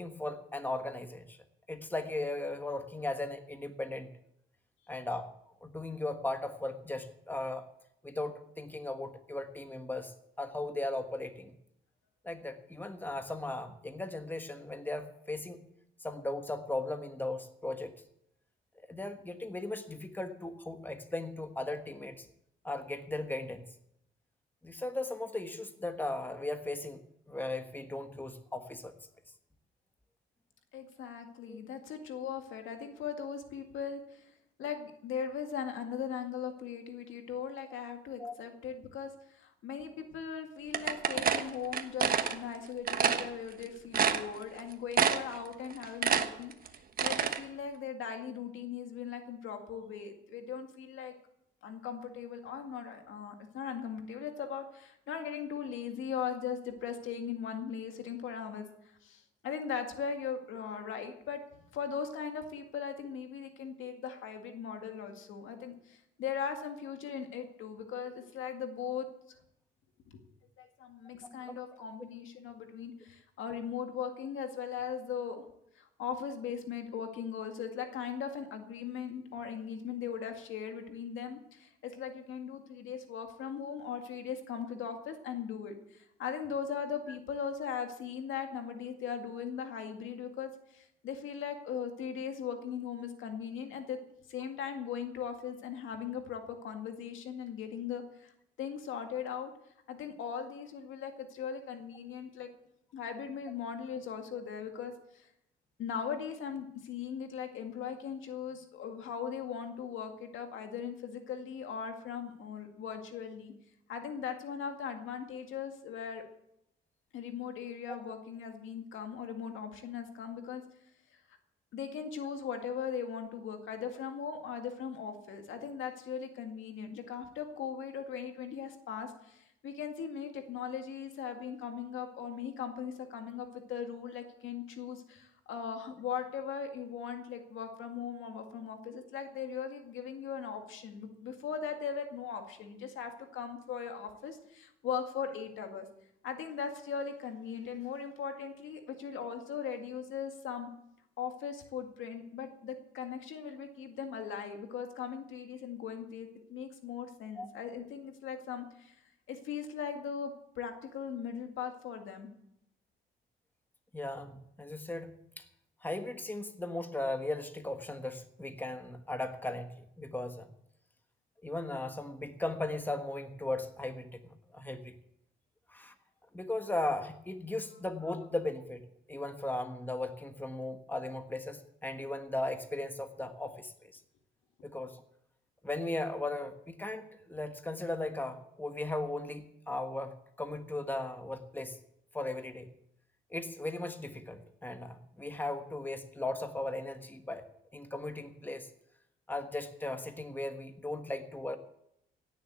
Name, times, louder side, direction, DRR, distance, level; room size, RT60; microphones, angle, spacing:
voice 1, 0.0-1.4 1.7-4.1 4.9-5.3 5.6-7.7 8.0-11.5 12.2-15.6 16.0-17.9 18.8-22.3 22.6-23.6 24.6-27.0 27.3-28.9 31.5-31.6 38.2-38.4 71.2-71.8 117.9-118.0 157.4-157.5 163.9-165.1 165.4-165.5 165.8-169.7 170.0-170.5 171.4-174.9 175.7-175.9 176.3-178.8 179.1-184.0 184.6-185.0 185.6-191.8 192.1-192.7 193.3-197.4 197.7-198.7 199.3-201.6, left 2 dB, 10° left, 7 dB, 1.4 m, -37 dB
voice 2, 30.7-34.3 34.6-46.5 47.0-51.1 51.6-61.4 61.7-69.1 70.1-70.2 70.6-75.4 75.8-94.0 94.3-98.3 98.6-99.5 99.9-102.5 102.9-105.3 105.8-113.5 113.9-116.2 117.1-120.6 121.1-121.2 121.7-145.9 146.2-150.7 151.2-159.0 159.3-162.3, left 7 dB, 80° left, 5 dB, 2.0 m, -39 dB
sound 1, 40.7-42.3 42.9-43.2 43.6-43.7 43.9-44.6 44.9-45.4 45.7-47.4, right 6 dB, 45° right, 1.3 m, -27 dB
16.5 x 7.3 x 8.0 m, 0.78 s
cardioid pair, 90°, 20 cm